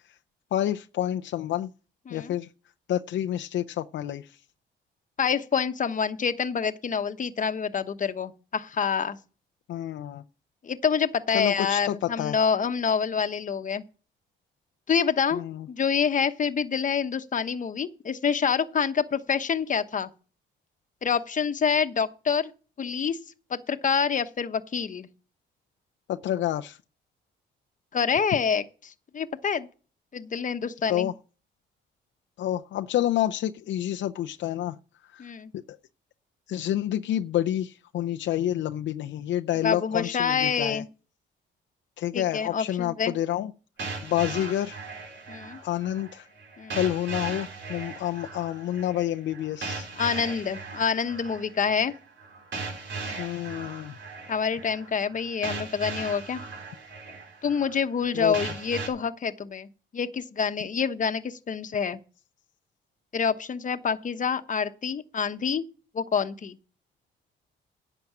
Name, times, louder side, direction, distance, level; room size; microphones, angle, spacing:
voice 1, 0.5-1.7 2.1-2.5 2.9-4.4 9.7-10.2 11.3-12.4 15.3-15.7 26.1-26.8 30.9-31.1 32.4-34.8 35.0-35.3 35.7-35.8 36.5-40.8 42.0-43.5 44.0-44.8 45.6-46.3 46.7-49.9 53.2-54.0 58.1-58.4, left 12 dB, 70° left, 0.6 m, -28 dB
voice 2, 5.2-9.2 10.6-13.8 14.9-20.1 21.0-22.5 22.8-23.2 23.5-25.1 27.9-29.7 30.1-31.1 35.2-35.5 39.6-40.9 42.1-43.1 45.3-45.6 46.6-46.8 50.0-51.9 54.3-56.4 57.4-62.0 63.1-65.6 65.9-66.6, left 6 dB, 40° left, 1.1 m, -27 dB
sound 1, 43.8-58.9, right 4 dB, 70° right, 3.5 m, -38 dB
10.5 x 7.8 x 5.9 m
cardioid pair, 90°, 20 cm